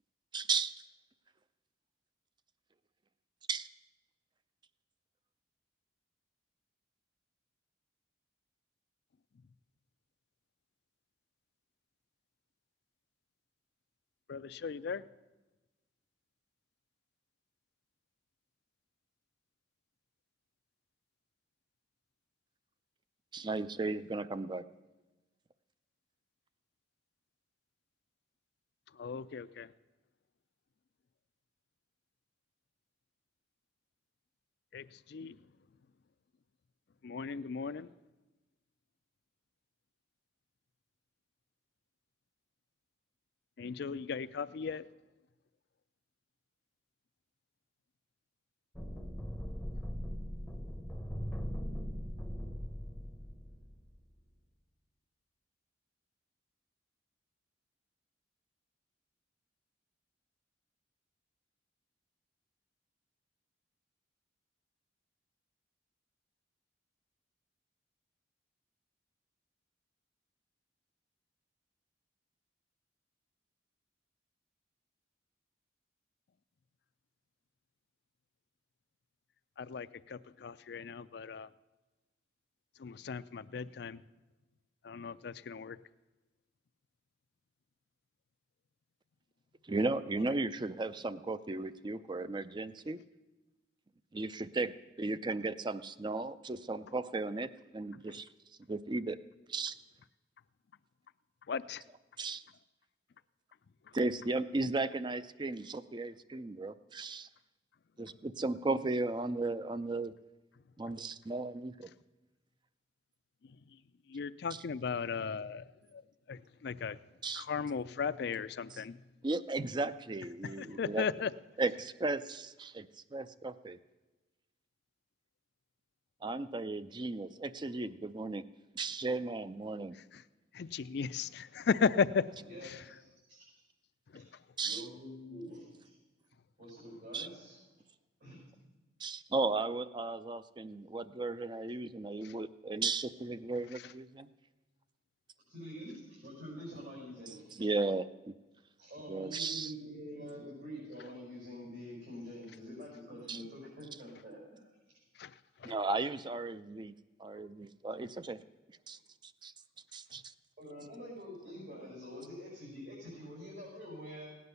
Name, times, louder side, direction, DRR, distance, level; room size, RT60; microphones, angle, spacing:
voice 1, 0.3-0.7 3.5-3.7 23.3-24.7 89.7-93.0 94.1-94.7 95.0-98.3 98.7-99.2 99.5-99.8 102.2-102.4 103.9-107.3 108.0-110.1 110.8-111.9 117.2-117.4 119.2-121.0 121.6-123.8 126.2-128.4 128.8-129.9 134.6-134.8 137.1-137.3 139.0-144.3 147.6-148.3 149.1-149.7 153.3-153.4 155.6-156.9 157.2-158.4 158.9-159.5 159.9-160.2, right 3 dB, 25° right, 14 dB, 0.4 m, -35 dB
voice 2, 14.3-15.1 28.9-29.7 34.7-35.4 37.0-37.9 43.6-44.9 79.6-81.5 82.8-84.0 84.8-85.8 101.5-101.8 114.1-116.0 116.3-117.0 117.3-119.0 120.4-121.3 129.9-130.2 130.5-132.8 134.1-134.3 142.2-142.3 143.8-143.9 155.2-155.3 155.6-155.7, left 5 dB, 60° left, 15 dB, 0.4 m, -36 dB
sound 1, 48.7-54.1, equal, 5° left, 0.7 m, -40 dB
voice 3, 132.4-133.5 134.6-136.0 136.6-137.6 138.2-138.7 145.5-147.7 148.8-155.0 155.3-155.5 160.6-164.4, equal, 65° right, -5 dB, 5.9 m, -47 dB
17.0 x 9.6 x 6.8 m, 1.1 s
head